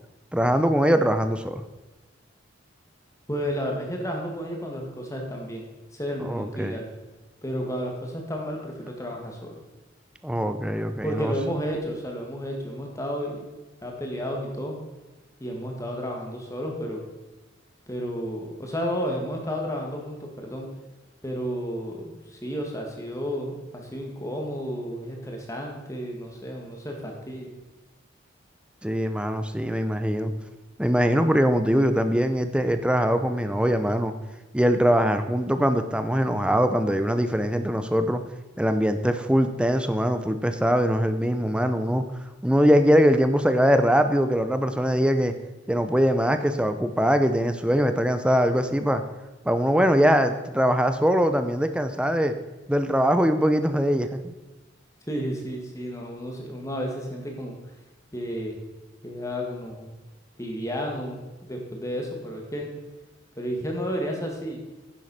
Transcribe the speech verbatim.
¿Trabajando con ella o trabajando solo? Pues la verdad es que trabajo con ella cuando las cosas están bien, sé lo que es Ok, brillar. Pero cuando las cosas están mal, prefiero trabajar solo. ok, ok, Porque no lo sé. hemos hecho, o sea, lo hemos hecho, hemos estado ya peleados y todo, y hemos estado trabajando solos, pero, pero, o sea, no, hemos estado trabajando juntos, perdón, pero sí, o sea, ha sido, ha sido incómodo, es estresante, no sé, no se fastidia. Sí, mano, sí, me imagino. Me imagino porque como te digo, yo también este, he trabajado con mi novia, mano. Y el trabajar juntos cuando estamos enojados, cuando hay una diferencia entre nosotros, el ambiente es full tenso, mano, full pesado y no es el mismo, mano. Uno, uno ya quiere que el tiempo se acabe rápido, que la otra persona diga que, que no puede más, que se va a ocupar, que tiene sueño, que está cansada, algo así, para uno, bueno, ya trabajar solo, también descansar de- del trabajo y un poquito de ella. Sí, sí, sí, no, uno, se- uno a veces siente como que queda como liviano después de eso, pero es que, pero es que no debería ser así.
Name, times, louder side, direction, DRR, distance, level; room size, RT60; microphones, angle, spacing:
voice 1, 0.3-1.6 6.2-6.8 10.2-11.3 28.8-30.3 30.8-34.1 34.5-38.2 38.6-42.0 42.4-45.3 45.7-49.0 49.4-52.4 52.7-54.3, equal, 5° right, 8 dB, 0.6 m, -22 dB
voice 2, 3.3-5.6 5.9-6.9 7.4-9.6 11.0-13.4 13.8-14.8 15.4-17.0 17.9-20.7 21.2-27.5 55.1-57.6 58.1-58.6 59.0-59.9 60.4-62.7 63.4-64.6, equal, 15° left, 1 dB, 1.9 m, -32 dB
10.0 x 7.6 x 5.7 m, 1.1 s
head